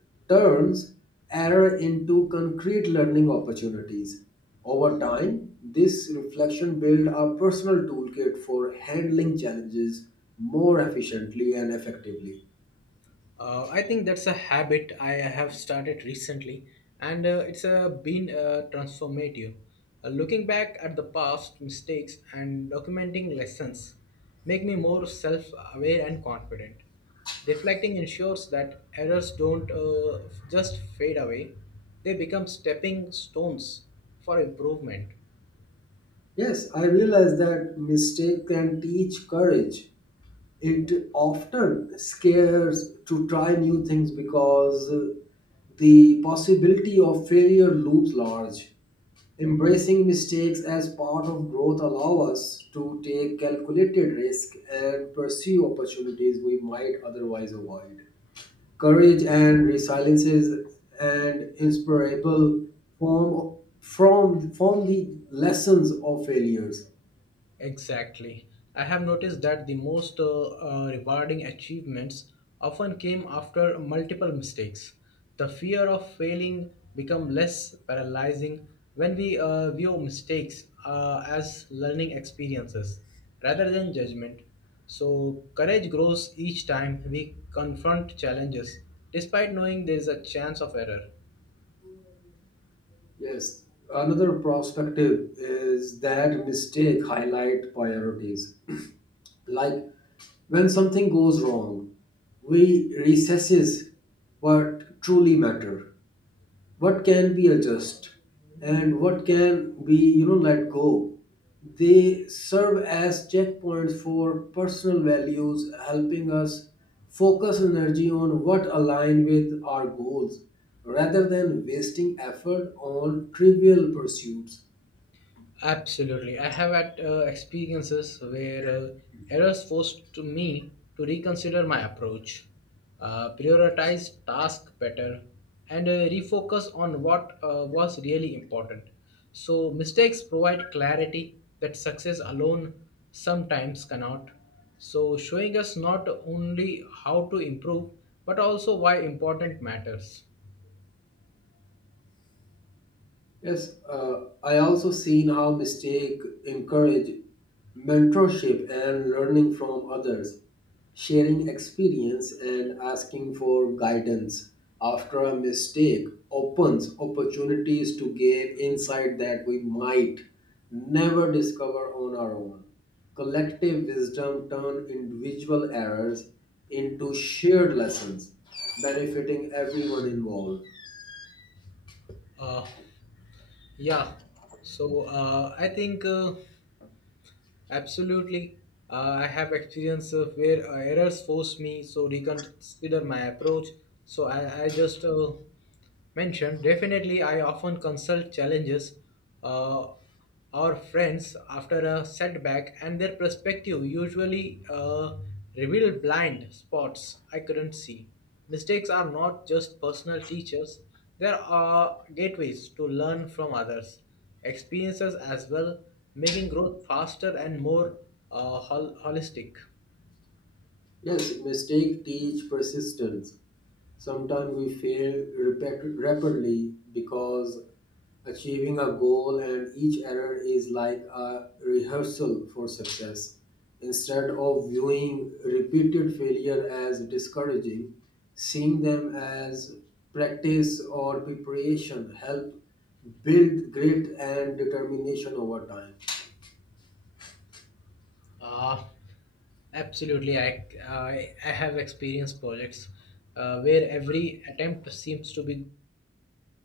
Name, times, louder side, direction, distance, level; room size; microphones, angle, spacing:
voice 1, 0.3-0.8 1.3-4.1 4.6-10.0 10.4-12.3 27.3-27.4 36.4-39.8 40.6-45.1 45.8-48.6 49.4-57.9 58.4-58.5 58.8-60.6 60.9-62.6 63.0-63.6 63.8-66.8 91.8-91.9 93.2-93.5 93.9-98.9 99.5-99.9 100.5-101.9 102.4-103.8 104.4-105.9 106.8-108.1 108.5-111.1 111.8-116.6 117.2-120.4 120.8-124.4 128.6-128.7 153.4-157.2 157.8-160.3 161.0-164.4 164.8-170.1 170.7-172.6 173.2-176.2 176.7-178.2 178.5-181.3 183.9-184.0 216.3-216.4 221.0-223.2 224.1-227.6 228.3-233.3 233.8-237.9 238.4-239.8 240.1-242.5 243.2-246.3 247.2-247.3, left 1 dB, 25° left, 1.4 m, -23 dB
voice 2, 13.4-16.6 17.0-19.5 20.0-23.9 24.5-26.7 27.5-31.5 32.0-33.8 34.3-35.0 67.6-68.4 68.7-72.2 72.6-74.9 75.4-76.7 76.9-78.7 79.0-83.0 83.4-84.4 84.9-87.3 87.5-88.8 89.1-91.0 125.4-128.9 129.3-130.7 131.0-132.4 133.0-135.2 135.7-138.8 139.3-141.3 141.6-142.7 143.1-144.2 144.8-147.9 148.3-150.2 182.4-182.7 183.8-184.1 184.6-186.4 187.7-188.5 188.9-193.7 194.1-195.4 196.2-198.9 199.4-199.9 200.5-205.2 205.5-208.0 208.5-210.7 211.2-213.9 214.4-215.8 216.2-218.0 218.3-219.6 248.4-248.8 249.7-252.9 253.4-255.6, left 3 dB, 70° left, 0.8 m, -27 dB
12.0 x 4.5 x 3.4 m
head